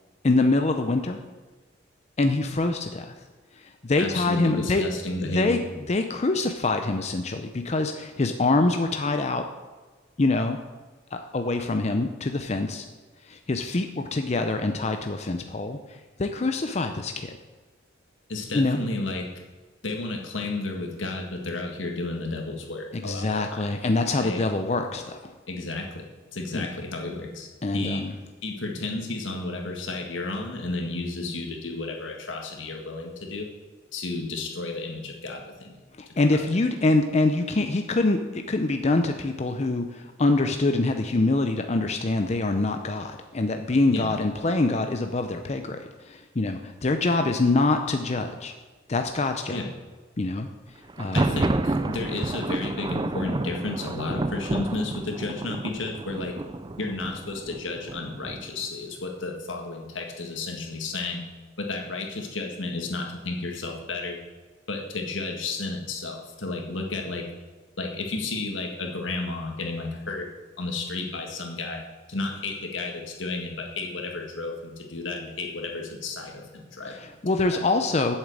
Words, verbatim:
in the middle of the winter, and he froze to death. They tied him, they, they, they crucified him essentially because his arms were tied out, you know, uh, away from him to the fence. His feet were together and tied to a fence pole. They crucified this kid. It's definitely you know? like they want to claim they're with God, but they're out here doing the devil's work. Exactly. And that's how the devil works, though. Exactly. It's exactly how he works. And, he um, he pretends he's on whatever side you're on and then uses you to do whatever atrocity you're willing to do to destroy the image of God within you. And if you and and you can't he couldn't it couldn't be done to people who understood and had the humility to understand they are not God and that being yeah. God and playing God is above their pay grade. You know, their job is not to judge. That's God's job. Yeah. You know. Uh, I think there is a very big important difference. A lot of Christians miss with the judge not be judged, where like you're not supposed to judge unrighteously is what the following text is essentially saying. But that righteous judgment is not to think yourself better, but to judge sin itself. To like look at like like if you see like a grandma getting like hurt on the street by some guy, to not hate the guy that's doing it, but hate whatever drove him to do that and hate whatever's inside of him driving. Well, there's also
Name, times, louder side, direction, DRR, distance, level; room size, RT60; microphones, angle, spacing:
voice 1, 0.2-1.2 2.2-3.1 3.8-4.8 5.2-5.6 5.9-9.4 10.2-10.6 11.1-12.8 13.3-15.8 16.2-17.4 18.5-18.8 23.0-25.3 26.5-26.7 27.6-28.1 36.2-48.5 48.9-49.6 50.2-50.5 51.0-51.4 76.9-78.2, left 2 dB, 35° left, 6 dB, 0.6 m, -25 dB
voice 2, 4.0-5.6 18.3-19.3 19.8-23.7 24.2-24.5 25.5-28.0 28.4-33.5 33.9-35.8 36.1-36.2 43.9-44.1 49.5-49.7 51.1-56.4 56.8-61.2 61.6-64.2 64.7-67.3 67.8-70.3 70.6-71.8 72.1-77.0 77.5-77.6, left 2 dB, 80° left, 2 dB, 1.9 m, -32 dB
Thunder, 50.9-58.7, right 2 dB, 25° right, 0.4 m, -30 dB
8.4 x 7.3 x 7.5 m, 1.3 s
head